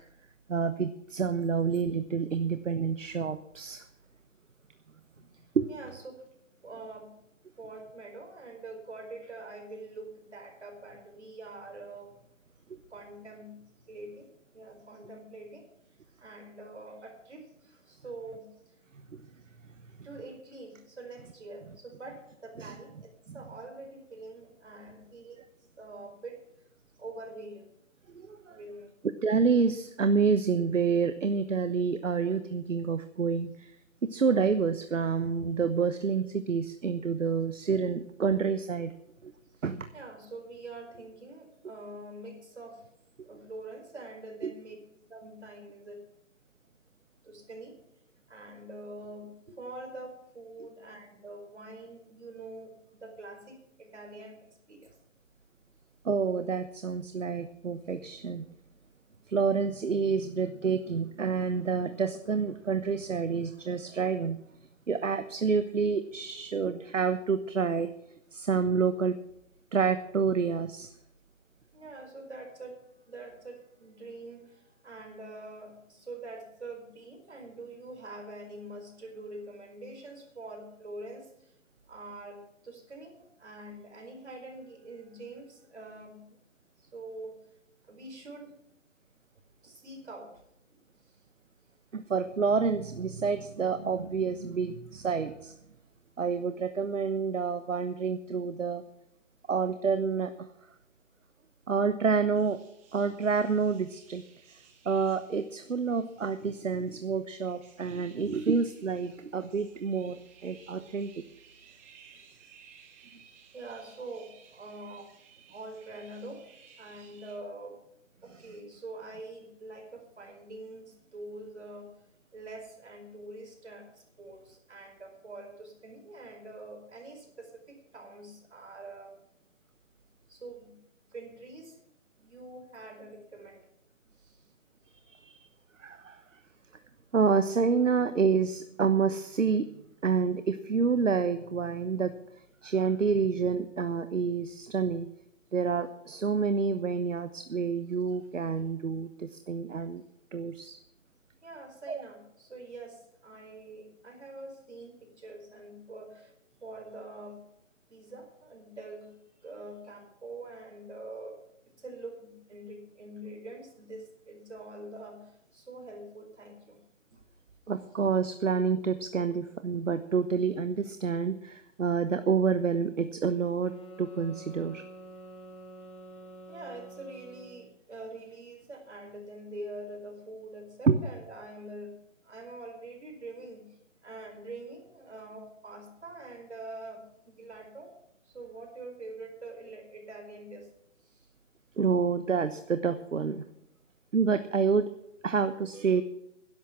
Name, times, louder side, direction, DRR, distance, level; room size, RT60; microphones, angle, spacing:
voice 1, 0.5-3.8 5.5-5.7 12.7-12.8 19.1-19.2 22.6-22.7 28.1-28.6 29.0-33.7 34.0-38.9 39.2-39.3 39.6-39.9 44.4-44.5 56.0-58.4 59.3-64.4 64.9-67.9 68.3-69.2 69.7-70.9 91.9-95.5 96.2-98.8 99.5-100.5 101.7-102.6 102.9-104.2 104.8-111.1 135.1-135.4 135.8-136.2 137.1-139.7 140.0-142.1 142.6-145.1 145.5-150.0 150.3-150.8 151.9-152.0 167.7-174.8 180.9-181.0 191.8-193.4 194.1-194.9 195.2-196.0, right 5 dB, 75° right, 10 dB, 1.1 m, -28 dB
voice 2, 5.2-6.2 6.6-7.2 7.6-12.2 12.9-14.3 14.5-15.7 16.2-18.7 20.0-25.4 25.8-26.4 27.0-27.7 28.5-28.9 39.9-42.9 43.2-44.8 45.1-46.0 47.2-47.8 48.3-55.0 71.7-81.5 81.9-86.4 86.8-87.4 87.9-88.5 89.6-90.4 111.7-112.4 113.5-115.1 115.5-116.5 116.8-117.8 118.2-121.9 122.3-129.1 130.3-130.8 131.1-131.8 132.2-133.7 134.2-134.4 151.4-156.3 156.6-157.4 157.9-166.8 167.1-167.2 175.8-175.9 176.1-188.0 188.2-190.7 191.0-191.3, right 2 dB, 60° right, 4 dB, 4.8 m, -45 dB
sound 1, 102.3-117.3, right 7 dB, 10° right, 1.7 m, -58 dB
sound 2, 173.6-177.8, right 2 dB, 25° left, 3.3 m, -48 dB
13.0 x 11.0 x 5.9 m, 0.78 s
hypercardioid pair, 170°, 38 cm